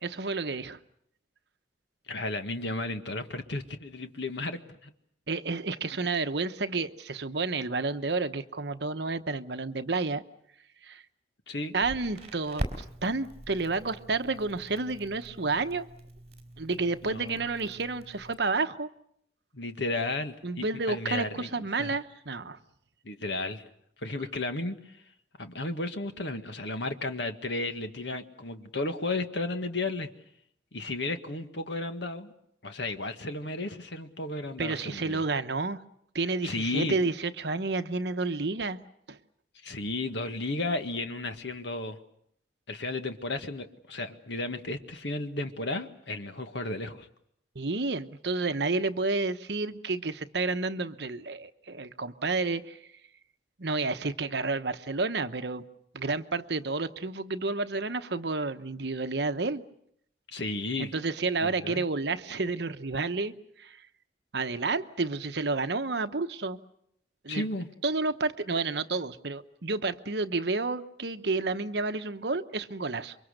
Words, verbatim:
Eso fue lo que dijo. A Lamine Yamal en todos los partidos tiene triple marca. Es, es- es que es una vergüenza que se supone el Balón de Oro, que es como todos lo metan el Balón de Playa, Sí, tanto, tanto le va a costar reconocer de que no es su año, de que después de que no lo eligieron se fue para abajo, literal. en Y vez de a mí me buscar da excusas risa. malas, no. Literal. Por ejemplo, es que Lamine, a, a mí por eso me gusta Lamine. O sea, lo marca, anda de tres, le tira, como que todos los jugadores tratan de tirarle. Y si vienes como un poco agrandado, o sea, igual se lo merece ser un poco agrandado, Pero si se según lo yo. ganó, tiene diecisiete, Sí, dieciocho años y ya tiene dos ligas. sí, dos ligas y en una haciendo el final de temporada, haciendo, o sea, literalmente este final de temporada, el mejor jugador de lejos. Y entonces nadie le puede decir que, que se está agrandando el, el compadre. No voy a decir que acarreó al Barcelona, pero gran parte de todos los triunfos que tuvo el Barcelona fue por individualidad de él. Sí, Entonces, si él ahora quiere literal. burlarse de los rivales, adelante, pues si se lo ganó a pulso. Sí, De- po. Todos los partidos, no, bueno, no todos, pero yo partido que veo que, que Lamine Yamal hizo un gol, es un golazo.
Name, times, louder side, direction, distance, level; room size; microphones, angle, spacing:
voice 1, 0.0-0.8 5.3-10.2 10.8-11.0 11.7-15.9 16.6-18.9 20.4-22.6 34.6-35.8 36.1-38.8 39.1-39.2 47.5-52.8 53.6-55.6 55.9-59.6 60.8-63.3 63.6-63.8 64.3-66.6 67.2-67.4 67.8-73.1, right 3 dB, 65° right, 1.0 m, -30 dB
voice 2, 2.1-4.9 11.5-11.7 17.0-17.5 19.5-22.0 23.0-23.6 24.0-25.0 25.4-30.1 30.7-32.3 32.6-35.2 36.4-37.0 39.6-42.0 42.7-47.1 60.3-60.9 61.4-61.8 67.3-67.7, left 2 dB, 70° left, 1.7 m, -33 dB
Crackle, 11.8-18.3, right 1 dB, 35° right, 4.3 m, -42 dB
27.5 x 24.0 x 6.6 m
head